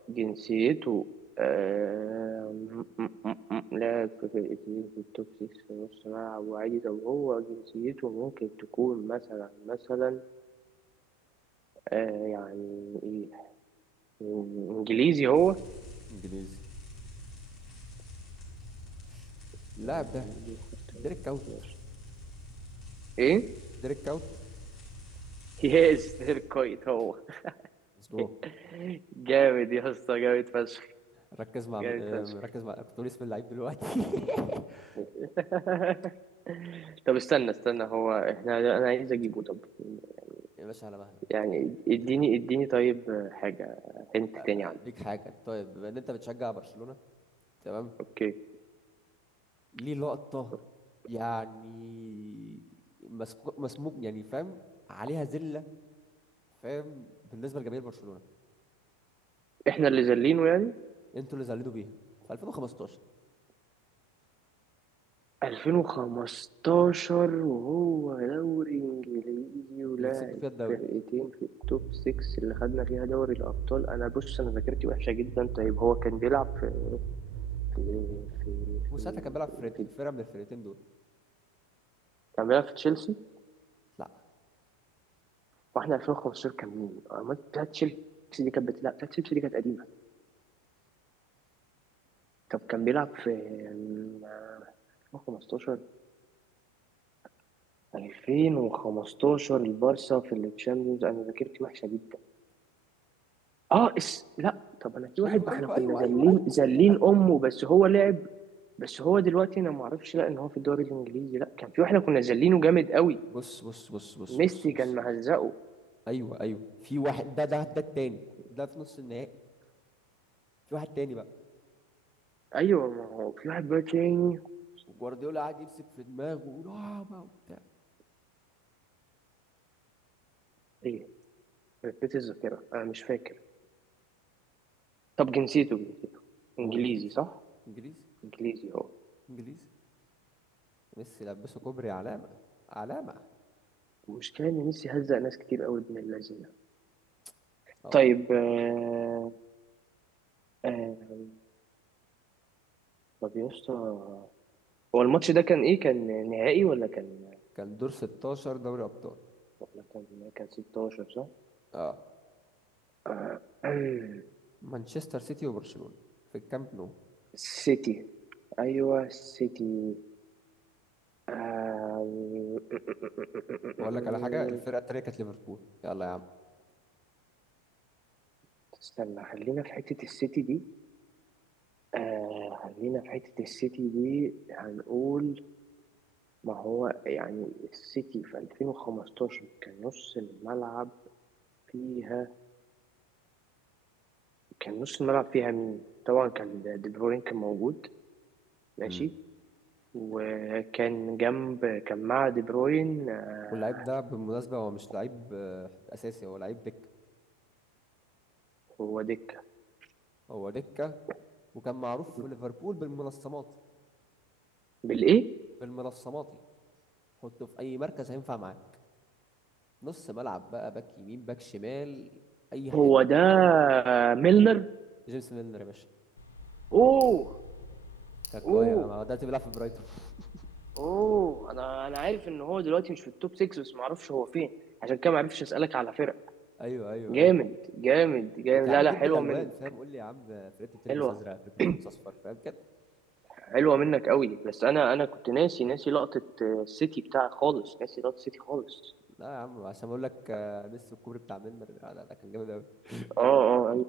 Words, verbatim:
جنسيته آه م- م- م- لاعب في فرقتين في التوب ستة في نص ملعب وعادي. طب هو جنسيته ممكن تكون مثلا مثلا آه يعني ايه، انجليزي هو؟ انجليزي. اللاعب ده ديريك كاوت. ايه؟ ديريك كاوت. يس ديريك كاوت هو. مظبوط. جامد يا اسطى، جامد فشخ. ركز مع جامد فشخ. ركز مع بتقول اسم اللعيب دلوقتي. طب استنى استنى هو احنا انا عايز اجيبه. طب يا باشا على مهلك. يعني اديني اديني طيب حاجة انت تاني عنه. ليك حاجه؟ طيب بما ان انت بتشجع برشلونه، تمام، اوكي. ليه لقطه يعني مسموك مسموك يعني فاهم عليها ذله، فاهم، بالنسبه لجماهير برشلونه. احنا اللي زلينه يعني؟ انتوا اللي زلدوا بيها في ألفين وخمستاشر. ألفين وخمستاشر وهو دوري انجليزي اللي كسبتوا ولاعب فيها الدوري. فرقتين في التوب ستة اللي خدنا فيها دوري الابطال. انا بص انا ذاكرتي وحشه جدا. طيب هو كان بيلعب في في في وساعتها كان بيلعب في فرقة- في فرقه من الفرقتين دول. كان بيلعب في تشيلسي. لا واحنا ألفين وخمستاشر كان مين؟ اه بتاعت تشيلسي دي كانت بت- لا بتاعت تشيلسي دي كانت قديمه. طب كان بيلعب في ألفين وخمستاشر ألفين وخمستاشر البارسا في التشامبيونز. انا ذاكرتي وحشه جدا. اه اس لا طب انا في واحد ايوه احنا ايوه كنا ايوه ايوه زلين ايوه زلين امه، بس هو لعب. بس هو دلوقتي انا ما اعرفش لا ان هو في الدوري الانجليزي. لا كان في واحد كنا زلينه جامد قوي. بص بص بص بص بص ميسي كان بص مهزقه. ايوه ايوه في واحد، ده ده ده التاني، ده في نص النهائي. في واحد تاني بقى، ايوه ما هو في واحد بقى تاني. وجوارديولا قاعد يمسك في دماغه ويقول اه بقى وبتاع. ايه ركبت الذاكره انا مش فاكر. طب جنسيته جنسيته هو انجليزي انجليزي صح؟ انجليزي انجليزي هو. انجليزي. ميسي لبسه كوبري، علامه علامه. المشكله ان ميسي هزق ناس كتير قوي ابن اللذينه. اه طيب آه آه طب يا اسطى هو الماتش ده كان ايه؟ كان نهائي ولا كان كان دور ستاشر دوري ابطال. ولا كان كان ستاشر صح؟ اه آه. مانشستر سيتي وبرشلونه في الكامب نو. سيتي. ايوه سيتي. آه. واقول لك على حاجه، الفرقه التانيه كانت ليفربول. يلا يا عم. استنى خلينا في حتة السيتي دي. آه خلينا في حتة السيتي دي هنقول ما هو يعني السيتي في ألفين وخمستاشر كان نص الملعب فيها كان نص الملعب فيها مين؟ طبعا كان دي بروين كان موجود ماشي. مم. وكان جنب كان مع دي بروين آه واللعيب ده بالمناسبه هو مش لعيب آه، اساسي، هو لعيب دكه. هو دكة. هو دكه، وكان معروف في ليفربول بالمنظمات. بالايه؟ بالمنظماتي، حطه في اي مركز هينفع معاك. نص ملعب بقى، باك يمين، باك شمال، اي هو حته. ده ميلنر. جيمس ميلنر يا باشا. اوه كان كويس، ما اوه هو دلوقتي بيلعب في برايتون. اوه انا انا عارف ان هو دلوقتي مش في التوب ستة بس ما اعرفش هو فين، عشان كده ما عرفتش اسالك على فرق. ايوه ايوه ايوه جامد جامد انت جامد. يا لا عم لا تدي حلوه الالوان، منك. فاهم؟ قول لي يا عم فرقتي بتلبس حلوه ازرق، فرقتي بتلبس اصفر، فاهم كده؟ حلوه منك قوي. بس انا انا كنت ناسي ناسي لقطه السيتي بتاع خالص. ناسي لقطه السيتي خالص. لا يا عم عشان اقول لك آه، ميسي الكوبري بتاع ميلنر، لا لا لا، كان جامد قوي. اه اه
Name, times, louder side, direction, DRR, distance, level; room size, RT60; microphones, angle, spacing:
voice 1, 0.1-1.0 1.4-4.9 5.1-8.5 8.8-10.2 11.9-13.5 14.2-15.6 20.5-20.6 20.9-21.0 23.2-23.4 25.6-27.5 28.2-28.3 28.7-30.9 31.8-32.2 35.0-36.1 36.5-40.0 41.3-44.8 48.2-48.3 59.7-60.7 65.4-70.4 70.7-71.3 71.7-71.8 72.1-77.0 77.8-79.2 82.4-83.2 85.7-87.9 88.3-89.8 92.5-94.7 95.1-95.8 97.9-102.0 103.7-104.5 104.8-108.2 108.8-113.2 114.3-115.5 122.5-124.4 130.8-131.1 131.8-133.3 135.2-135.9 136.6-137.3 138.2-138.9 144.1-146.5 147.9-149.3 150.6-151.3 153.2-154.3 154.9-157.4 159.7-160.5 160.7-161.3 163.1-164.2 167.4-168.0 168.6-170.0 171.3-172.8 173.2-174.6 178.8-180.6 181.9-185.4 186.4-190.9 191.7-192.3 194.6-197.8 198.8-199.1 199.9-203.6 208.8-209.4 214.8-215.2 222.7-224.7 226.7-227.3 228.4-228.9 230.8-234.5 234.8-236.1 237.1-239.4 240.9-241.2 241.6-241.8 243.5-248.1 248.5-248.9 253.2-253.8, right 8 dB, 25° right, 18 dB, 0.4 m, -28 dB
sound 1, 15.3-26.3, left 1 dB, 35° left, 6.4 m, -46 dB
voice 2, 16.1-16.6 19.1-19.2 19.8-20.3 20.9-21.4 23.8-24.2 28.0-28.3 31.3-35.0 40.6-41.2 44.4-47.0 47.6-47.9 49.7-50.5 51.1-52.6 53.0-54.6 54.9-55.6 56.6-58.2 61.1-61.9 62.3-63.0 70.0-70.8 78.9-79.7 80.0-80.8 84.0-84.1 105.2-106.4 113.3-114.4 116.1-118.2 118.5-119.3 120.7-121.2 124.9-125.7 126.0-127.6 136.6-137.1 137.7-138.0 139.3-139.6 141.0-142.3 142.7-143.1 147.8-148.0 157.6-159.2 161.7-162.0 164.6-165.9 166.3-166.9 173.8-176.2 198.8-199.1 203.5-206.7 210.3-210.9 211.6-213.4 215.6-216.2 217.2-218.6 219.8-222.1 222.5-222.8 225.1-225.8 228.3-230.5 236.6-237.3 238.7-241.4 241.7-241.8 242.2-242.6 249.2-253.1, equal, ahead, 14 dB, 0.7 m, -37 dB
Deep Dark Drone - A, 71.6-79.0, right 9 dB, 45° right, 1.0 m, -34 dB
Tick, 226.2-232.2, left 3 dB, 75° left, 1.2 m, -45 dB
13.0 x 12.0 x 9.1 m, 1.5 s
figure-of-eight pair, 90°, 0 cm